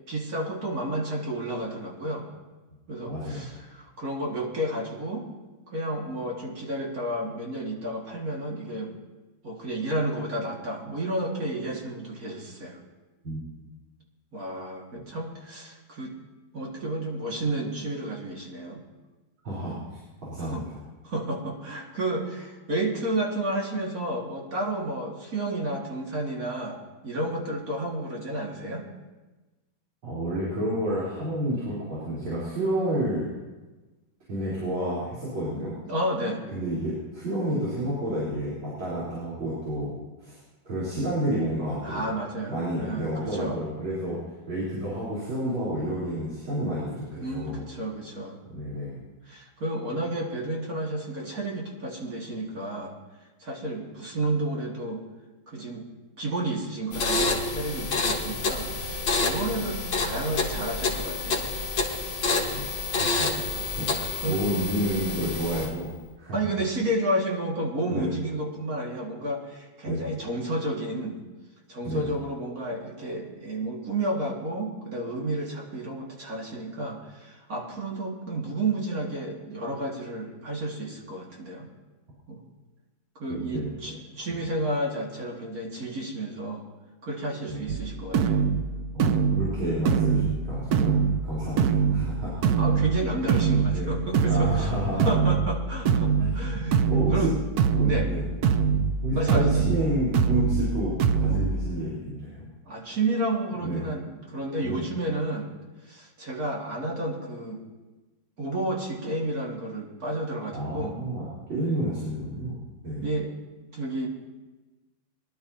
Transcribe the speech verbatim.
비싸고 또 만만치 않게 올라가더라고요. 그래서 어, 그런 거 몇 개 가지고 그냥 뭐 좀 기다렸다가 몇 년 있다가 팔면은 이게 뭐 그냥 일하는 것보다 낫다. 뭐 이렇게 얘기하시는 분도 계셨어요. 음. 와, 그 참, 그, 어떻게 보면 좀 멋있는 취미를 가지고 계시네요. 어. 감사합니다. 그, 웨이트 같은 걸 하시면서 뭐 따로 뭐 수영이나 등산이나 이런 것들을 또 하고 그러지는 않으세요? 어, 원래 그런 걸 하면 좋을 것 같은데, 제가 수영을 굉장히 좋아했었거든요. 아, 네. 근데 이게 수영이 또 생각보다 이게 왔다 갔다 하고 또 그런 시간들이 뭔가 좀 아, 맞아요. 많이 네, 아, 그렇죠. 없더라고요. 그래서 웨이트도 하고 수영도 하고 이러기에는 시간이 많이 음, 부족해서. 그쵸, 그쵸. 네네. 그 워낙에 배드민턴 하셨으니까 체력이 뒷받침되시니까 사실 무슨 운동을 해도 그 지금 기본이 있으신 거잖아요. 체력이 있으셨으니까 뭘 해도 다양하게 잘하실 것 같아요. 그, 몸을 움직이는 걸 좋아해서. 아니 근데 시계 좋아하시는 거니까 몸 네, 움직이는 것뿐만 아니라 뭔가 네, 굉장히 정서적인 네. 정서적으로 뭔가 이렇게 예, 뭘 꾸며가고 그다음 의미를 찾고 이런 것도 잘하시니까 앞으로도 그 무궁무진하게 여러 가지를 하실 수 있을 것 같은데요. 그 이 그렇게, 취미생활 자체를 굉장히 즐기시면서 그렇게 하실 수 네. 있으실 것 같아요. 어, 그렇게 말씀해 주시니까 정말 감사합니다. 아, 굉장히 남다르신 것 네. 같아요. 그래서 아, 어, 그럼 혹시 또, 네, 네. 혹시 다른 말씀하세요. 취미 혹시 또 가지고 계신 게 있나요? 아, 취미라고 그러긴 네, 한 그런데 네. 요즘에는 제가 안 하던 그 오버워치 게임이라는 거를 빠져들어가지고 아, 게임을 하시는군요. 네. 이 저기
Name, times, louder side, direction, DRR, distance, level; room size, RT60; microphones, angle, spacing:
voice 1, 0.1-2.3 2.9-5.3 5.7-9.0 9.4-12.8 14.3-16.1 16.5-18.8 19.7-19.8 20.4-20.6 21.0-26.8 27.0-28.9 35.9-36.4 41.8-43.6 47.1-48.4 49.3-52.9 53.4-55.0 55.5-55.9 56.2-61.5 63.9-64.4 66.3-71.2 71.7-81.7 82.3-82.4 83.2-86.7 87.0-88.5 92.6-97.3 97.8-98.1 99.1-99.6 102.7-105.5 105.9-107.6 108.4-111.0 113.0-113.3 113.7-114.1, right 1 dB, 45° right, -2 dB, 2.3 m, -31 dB
voice 2, 3.1-3.5 13.2-13.6 19.4-19.8 20.2-20.8 30.0-33.3 34.3-35.7 36.5-40.4 40.6-42.1 42.5-47.6 48.5-49.0 62.5-62.6 63.0-65.9 66.2-66.4 67.9-68.1 69.8-70.0 71.8-72.1 83.3-83.7 87.5-87.6 88.9-92.4 93.7-93.9 94.3-95.1 96.2-96.6 96.9-97.3 97.7-98.2 99.0-102.5 103.6-103.8 104.6-104.8 110.5-113.0, right 1 dB, 90° right, -9 dB, 4.6 m, -30 dB
sound 1, 56.9-65.9, left 3 dB, 65° left, 2.1 m, -28 dB
sound 2, 87.7-101.7, right 6 dB, 70° right, 0.9 m, -24 dB
22.0 x 11.5 x 2.8 m, 1.2 s
omnidirectional pair, 2.2 m